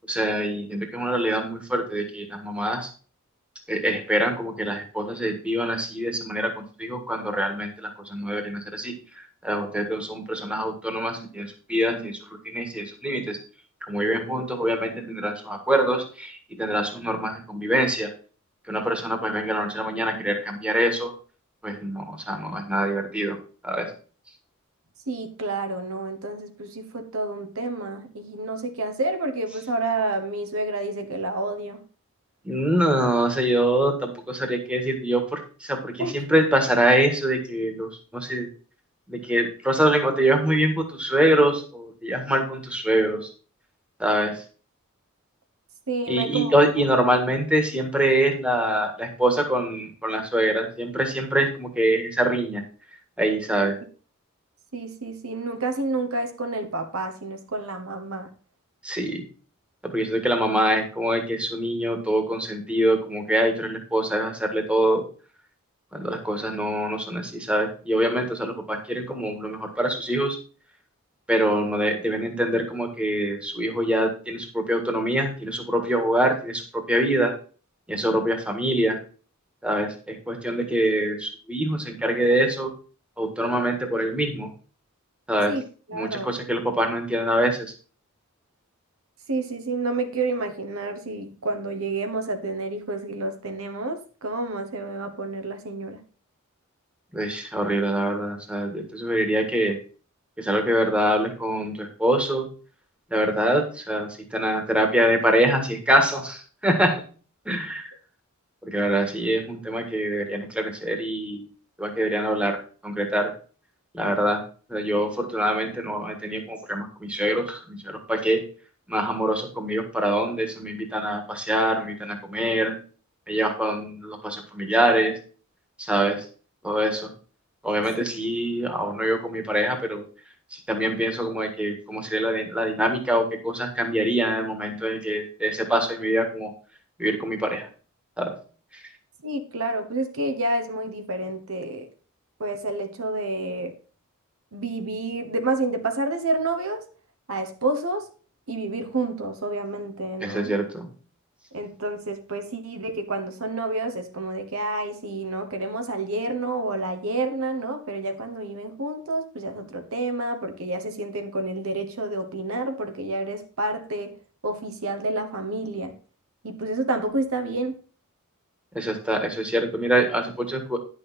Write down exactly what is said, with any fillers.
O sea, y siento que es una realidad muy fuerte de que las mamás eh, esperan como que las esposas se vivan así, de esa manera con sus hijos, cuando realmente las cosas no deberían ser así. Eh, ustedes dos son personas autónomas que tienen sus vidas, tienen sus rutinas y tienen sus límites. Como viven juntos, obviamente tendrán sus acuerdos y tendrán sus normas de convivencia. Que una persona pues venga a la noche a la mañana a querer cambiar eso, pues no, o sea, no es nada divertido, ¿sabes? Sí, claro, ¿no? Entonces, pues sí fue todo un tema y no sé qué hacer porque pues ahora mi suegra dice que la odio. No, o sea, yo tampoco sabría qué decir yo, por, o sea, porque siempre pasará eso de que los, no sé, de que, Rosa, o te llevas muy bien con tus suegros o te llevas mal con tus suegros, ¿sabes? Sí, no hay Y, y, como, y normalmente siempre es la, la esposa con, con la suegra, siempre, siempre es como que esa riña ahí, ¿sabes? sí, sí, sí, no, casi nunca es con el papá, sino es con la mamá. Sí. O sea, porque yo sé que la mamá es como de que es su niño todo consentido, como que, ay, tú eres la esposa, debes hacerle todo, cuando las cosas no, no son así, ¿sabes? Y obviamente, o sea, los papás quieren como lo mejor para sus hijos, pero no de- deben entender como que su hijo ya tiene su propia autonomía, tiene su propio hogar, tiene su propia vida, tiene su propia familia, ¿sabes? Es cuestión de que su hijo se encargue de eso autónomamente por él mismo, ¿sabes? Sí, Muchas claro. cosas que los papás no entienden a veces. Sí, sí, sí, no me quiero imaginar si cuando lleguemos a tener hijos y los tenemos, cómo se me va a poner la señora. Es horrible, la verdad. O sea, yo te sugeriría que, que es algo que de verdad hables con tu esposo, de verdad, o sea, asistan a terapia de pareja, si es caso, porque la verdad sí es un tema que deberían esclarecer y temas que deberían hablar, concretar, la verdad. O sea, yo afortunadamente no he tenido como problemas con mis suegros, mis suegros para qué, más amorosos conmigo para dónde, se me invitan a pasear, me invitan a comer, me llevan para los paseos familiares, ¿sabes? Todo eso. Obviamente sí, aún no vivo con mi pareja, pero sí también pienso como de que cómo sería la, di- la dinámica o qué cosas cambiarían en el momento de que de ese paso de mi vida como vivir con mi pareja, ¿sabes? Sí, claro, pues es que ya es muy diferente, pues el hecho de vivir, de más bien de pasar de ser novios a esposos y vivir juntos, obviamente, Eso es ¿no? cierto. Entonces, pues sí, de que cuando son novios es como de que, ay, sí, ¿no? Queremos al yerno o la yerna, ¿no? Pero ya cuando viven juntos, pues ya es otro tema, porque ya se sienten con el derecho de opinar, porque ya eres parte oficial de la familia. Y pues eso tampoco está bien. Eso está, eso es cierto. Mira, hace poco,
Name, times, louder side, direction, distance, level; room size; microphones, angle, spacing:
voice 1, 0.1-2.9 3.7-12.2 12.5-13.4 13.9-18.1 18.7-21.1 21.6-23.4 23.6-23.9 32.4-38.5 39.1-43.3 44.0-44.4 46.1-52.6 53.2-53.8 58.8-59.2 59.8-65.0 65.9-70.4 71.3-77.3 77.9-79.0 79.6-82.7 83.2-84.5 85.3-85.6 85.9-87.7 97.1-99.8 100.4-102.5 103.1-107.0 107.5-107.9 108.6-111.5 111.8-113.3 113.9-114.4 114.7-118.4 118.9-122.8 123.3-125.2 125.8-126.3 126.6-127.1 127.6-130.0 130.5-136.5 137.0-137.7 138.2-138.4 150.2-150.9 168.8-170.8, right 1 dB, 5° right, 1.7 m, -24 dB
voice 2, 25.1-31.8 36.0-36.1 45.9-46.5 54.7-58.3 85.5-85.6 85.9-86.4 89.3-96.0 139.2-141.9 142.4-143.7 144.5-146.8 147.3-148.0 148.5-150.5 151.5-164.1 164.4-165.9 166.4-167.7, right 2 dB, 70° right, 1.2 m, -29 dB
10.5 x 6.4 x 4.2 m
head